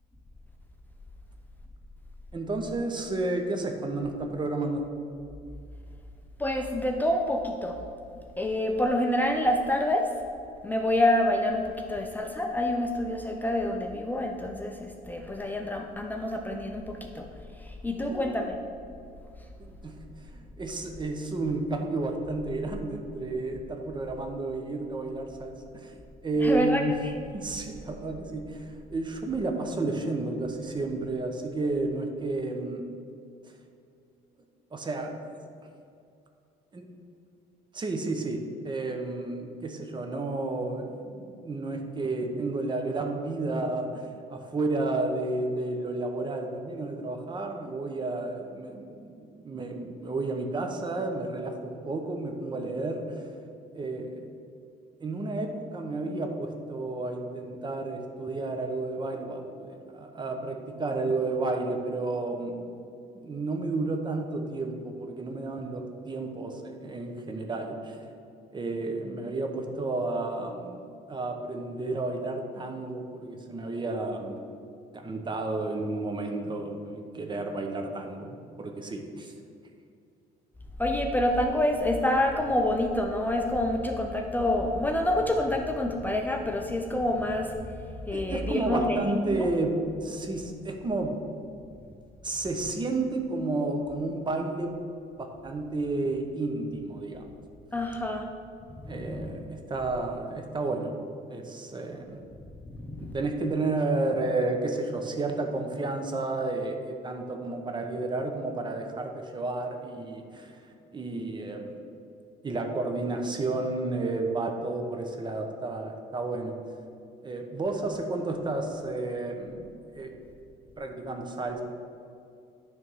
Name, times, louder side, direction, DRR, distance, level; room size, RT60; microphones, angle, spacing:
voice 1, 2.3-4.8 18.0-18.3 19.6-26.9 27.3-32.8 34.7-35.4 36.7-36.8 37.7-38.4 38.6-53.3 53.7-54.3 55.0-62.7 63.1-68.0 68.5-74.4 74.9-79.3 88.1-91.2 92.2-94.8 95.2-97.3 98.9-100.9 101.3-102.2 103.1-110.6 110.9-111.7 112.4-116.6 117.2-119.7 119.9-120.1 120.8-121.6, right 2 dB, 25° right, 4 dB, 1.0 m, -31 dB
voice 2, 6.4-7.8 8.4-10.0 10.6-17.3 17.6-18.6 26.4-27.1 80.8-87.6 88.1-89.5 97.7-98.3 98.8-99.3 102.7-103.1, left 1 dB, 10° left, 2 dB, 0.6 m, -27 dB
9.8 x 3.5 x 6.2 m, 2.5 s
cardioid pair, 110°, 17 cm